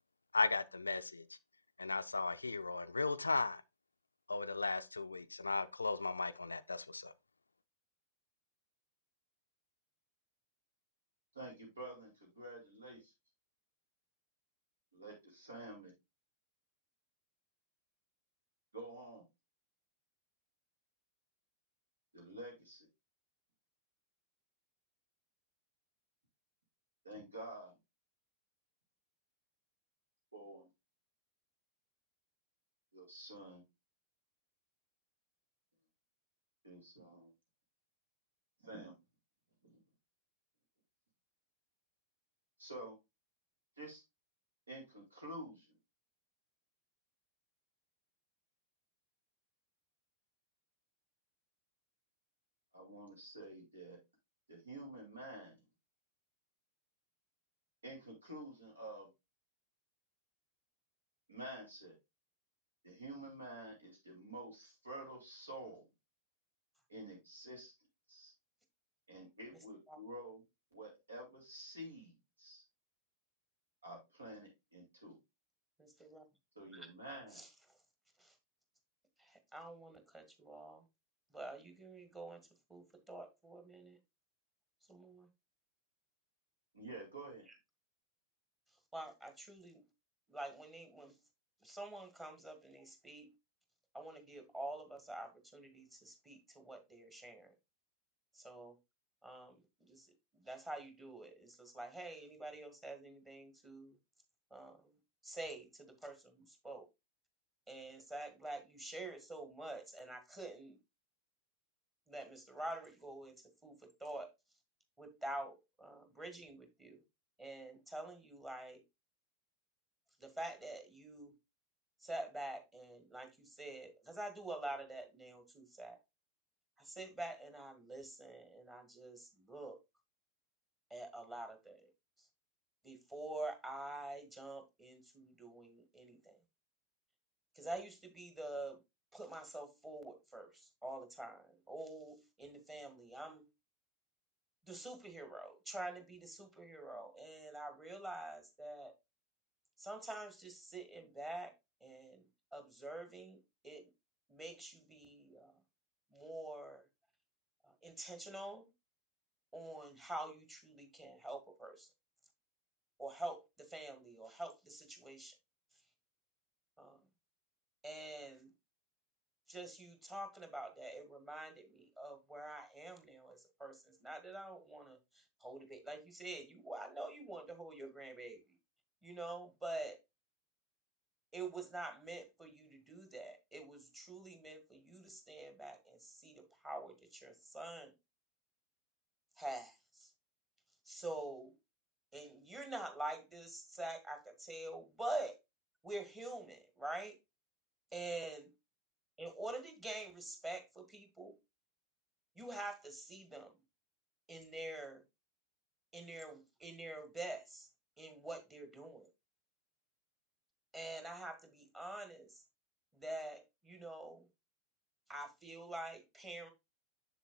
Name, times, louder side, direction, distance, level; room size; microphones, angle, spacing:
voice 1, 0.3-1.2 1.8-3.6 4.3-7.1, left 3 dB, 80° left, 0.4 m, -36 dB
voice 2, 11.3-13.1 14.9-15.9 18.7-19.2 22.1-22.9 27.0-27.7 30.3-30.7 32.9-33.6 36.6-37.3 38.6-38.9 39.6-39.8 42.6-43.0 43.8-44.0 44.7-45.8 52.7-54.0 54.5-55.6 57.8-59.1 61.3-61.9 62.8-65.9 66.9-67.7 68.1-68.3 69.1-70.4 70.7-72.6 73.8-75.2 76.6-77.4 86.7-87.5, right 1 dB, 75° right, 2.3 m, -49 dB
voice 3, 75.8-76.2 76.7-76.9 77.3-77.5 79.2-80.8 81.3-82.4 82.7-84.0 84.9-85.3 88.9-89.8 90.3-91.1 91.6-93.3 93.9-97.5 98.3-98.8 99.2-99.6 99.9-100.1 100.4-103.9 104.5-104.9 105.2-106.9 107.7-110.8 112.1-113.4 113.6-114.3 115.0-117.0 117.4-118.8 120.2-121.3 122.0-126.0 126.8-129.8 130.9-131.9 132.8-136.4 137.6-138.8 139.1-140.5 140.8-143.4 144.7-148.9 149.8-151.5 151.8-152.2 152.5-153.9 154.3-155.5 156.1-156.8 157.8-158.7 159.5-161.9 163.0-165.3 166.8-167.0 167.8-168.5 169.5-175.0 175.4-178.4 179.0-180.0 181.3-187.9 189.4-189.7 190.0-190.1 190.9-191.5 192.1-195.3 195.8-197.1 197.9-198.5 199.2-201.4 202.4-203.5 204.3-205.0 205.9-207.7 208.0-209.1 210.7-212.4 212.9-214.3 215.1-216.5, right 2 dB, 15° right, 1.7 m, -47 dB
7.1 x 7.0 x 2.2 m
figure-of-eight pair, 90°, 0 cm